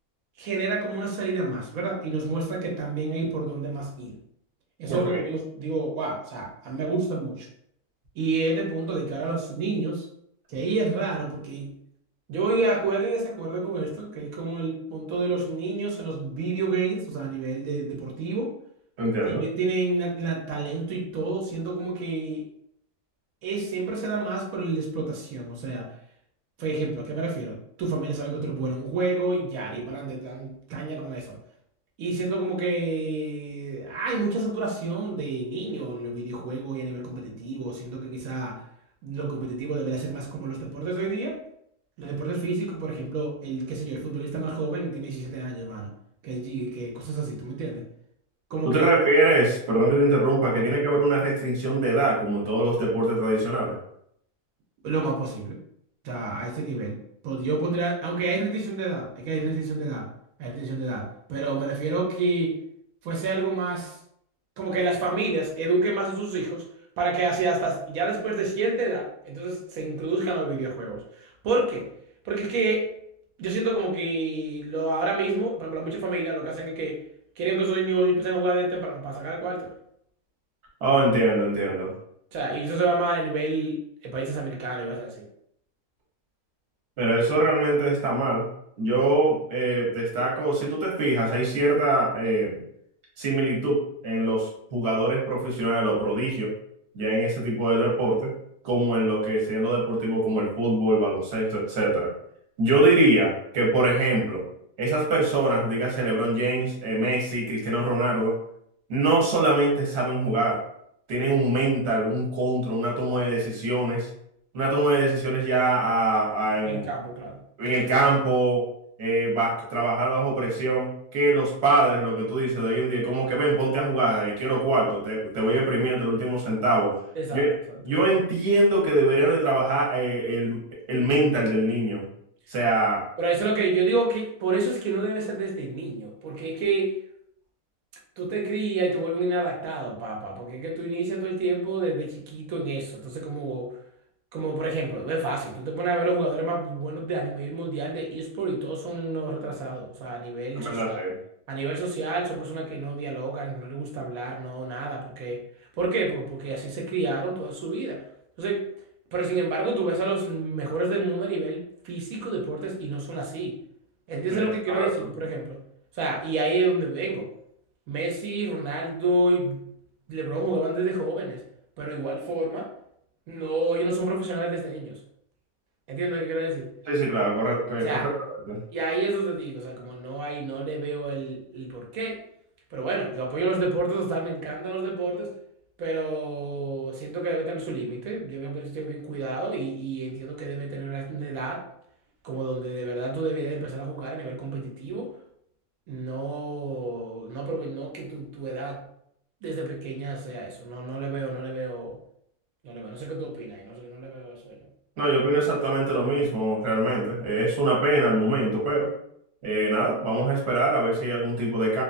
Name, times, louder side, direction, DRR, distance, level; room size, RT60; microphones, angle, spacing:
voice 1, 0.4-4.2 4.8-7.5 8.2-10.1 10.5-11.8 12.3-18.5 19.4-22.4 23.4-25.9 26.6-31.4 32.0-38.6 39.0-41.4 42.0-45.9 46.2-47.9 48.5-48.8 54.8-55.6 56.0-60.1 60.4-62.6 63.0-64.0 64.6-66.6 67.0-71.9 72.2-72.9 73.4-77.0 77.4-79.7 82.3-85.2 116.6-117.4 127.2-127.8 133.2-136.9 138.2-143.7 144.3-151.0 151.5-155.4 155.8-158.0 158.4-158.6 159.1-163.6 164.1-165.6 165.9-167.3 167.9-169.7 170.1-171.4 171.8-172.7 173.3-175.0 175.9-176.7 177.8-178.1 178.7-182.2 182.7-185.3 185.8-191.6 192.2-195.1 195.9-198.8 199.4-202.0 202.6-204.7, right 3 dB, 80° right, -1 dB, 1.1 m, -29 dB
voice 2, 4.9-5.2 19.0-19.4 48.7-53.8 80.8-81.9 87.0-88.5 88.8-92.6 93.2-96.5 96.9-98.3 98.6-102.1 102.6-104.4 104.8-108.3 108.9-110.6 111.1-114.1 114.5-116.9 117.6-118.6 119.0-126.9 127.3-127.5 127.8-130.6 130.9-132.0 132.5-133.0 150.5-151.2 164.3-164.9 176.9-178.1 178.5-178.6 205.0-208.9 209.4-211.8, right 2 dB, 55° right, -3 dB, 1.0 m, -23 dB
2.5 x 2.4 x 2.5 m, 0.71 s
omnidirectional pair, 1.5 m